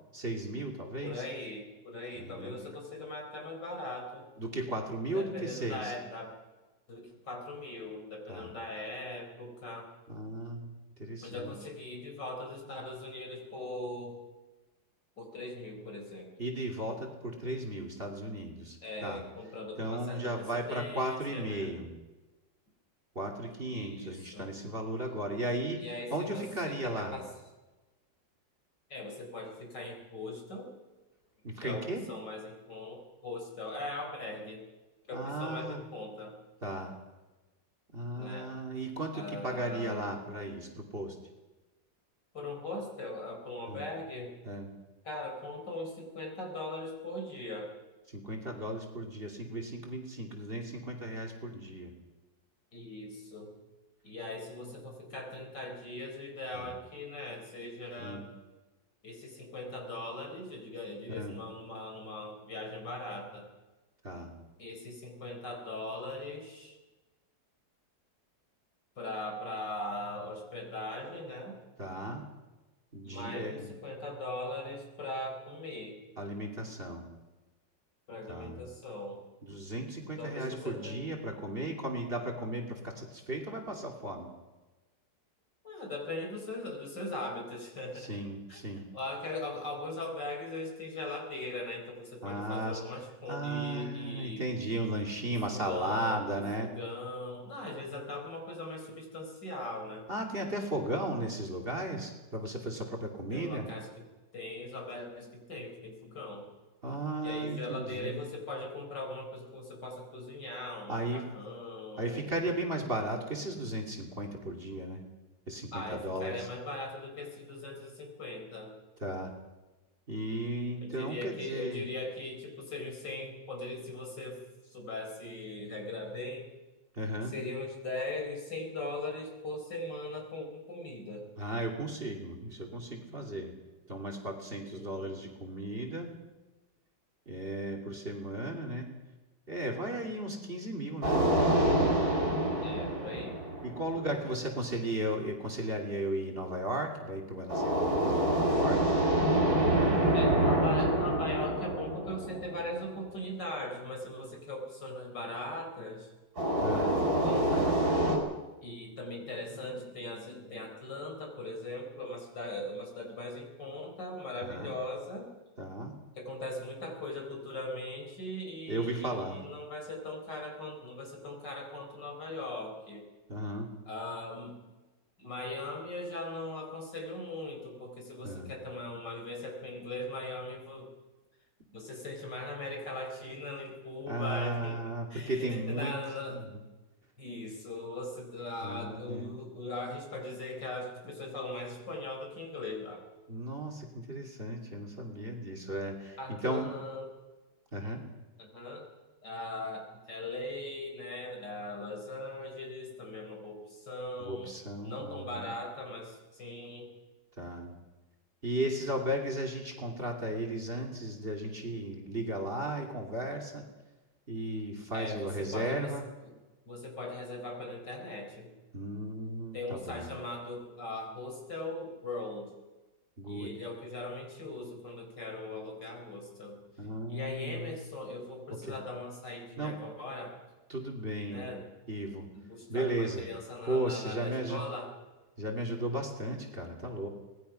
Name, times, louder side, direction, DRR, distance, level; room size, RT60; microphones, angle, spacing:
voice 1, 0.1-1.2 2.2-2.7 4.4-5.9 8.3-8.5 10.1-10.7 11.0-11.6 16.4-19.2 19.8-21.9 23.1-25.8 26.1-27.2 31.4-32.1 35.1-35.8 36.6-36.9 37.9-41.2 43.7-43.8 44.5-44.7 48.1-51.9 56.5-56.7 58.0-58.2 61.1-61.4 64.0-64.3 71.8-72.2 72.9-73.7 76.2-77.0 78.3-78.6 79.4-84.3 87.9-88.9 92.2-92.8 93.3-96.7 97.9-98.0 100.1-103.7 106.8-108.2 110.9-111.3 112.0-115.0 115.5-116.5 119.0-119.3 120.1-121.8 126.9-127.3 131.4-133.5 133.9-136.1 137.3-138.9 139.5-141.2 143.6-148.8 149.6-150.1 156.6-157.0 164.4-164.7 165.6-165.9 168.7-169.4 173.3-173.7 178.2-178.5 184.1-185.9 186.3-186.6 188.6-189.3 193.3-196.7 197.7-198.0 204.2-205.5 207.4-207.7 208.4-213.7 214.3-216.0 218.7-220.1 223.2-223.5 226.8-227.7 228.5-228.8 229.6-229.7 230.7-231.5 231.9-232.3 232.7-233.2 233.7-234.6 235.4-237.1, right 1 dB, 30° right, 2 dB, 3.1 m, -35 dB
voice 2, 1.0-4.3 5.1-6.4 6.9-9.9 11.2-14.2 15.2-16.3 18.8-21.8 23.7-24.5 25.8-27.3 28.9-30.7 31.6-34.6 35.1-36.4 38.2-38.5 39.1-40.1 42.3-44.4 45.1-47.7 52.7-53.6 54.0-58.3 59.0-63.5 64.6-66.8 69.0-71.6 73.0-76.0 78.1-79.2 80.2-81.0 85.6-94.5 95.2-100.1 103.3-104.1 104.3-106.5 107.2-112.2 115.7-118.7 120.8-126.5 127.3-131.3 134.7-135.2 142.6-143.4 144.0-144.2 150.1-156.1 156.7-157.7 158.6-165.3 166.2-173.0 173.9-174.6 175.2-180.9 181.7-184.8 185.1-186.4 187.2-193.0 196.2-197.1 198.4-198.9 199.2-204.5 204.8-206.9 214.9-216.0 216.7-218.5 219.5-222.5 223.3-226.6 227.1-230.4 231.3-231.7 232.3-234.9, left 2 dB, 75° left, 2 dB, 5.2 m, -40 dB
sound 1, 141.0-144.1 147.5-152.9 156.4-158.2, right 1 dB, 55° right, 5.1 m, -27 dB
24.5 x 19.5 x 5.9 m, 1.1 s
omnidirectional pair, 1.9 m